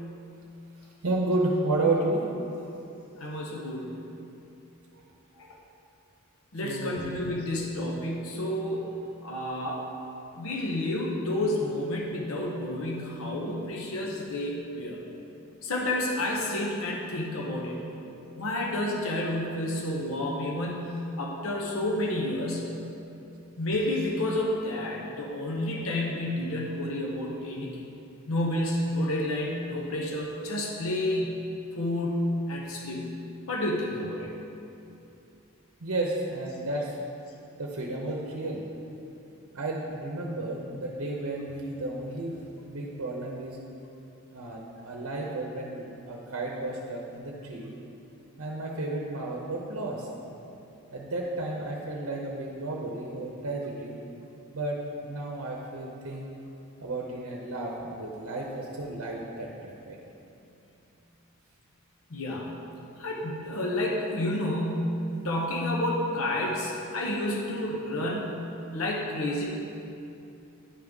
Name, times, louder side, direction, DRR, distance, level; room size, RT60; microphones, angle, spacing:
voice 1, 1.0-2.3 2.6-2.7 4.9-5.0 6.6-7.1 35.8-37.0 37.6-38.7 39.5-43.6 44.3-47.7 48.4-50.1 50.9-54.0 54.5-56.3 56.8-60.0, right 2 dB, 75° right, -1 dB, 0.8 m, -32 dB
voice 2, 3.2-3.9 5.4-5.5 6.5-8.9 9.2-9.8 10.4-15.0 15.6-17.8 18.4-22.6 23.6-27.7 28.3-31.4 31.8-33.1 33.5-34.3 62.1-62.5 63.0-68.4 68.7-69.5, left 1 dB, 70° left, -1 dB, 0.8 m, -30 dB
10.0 x 3.6 x 5.3 m, 2.8 s
head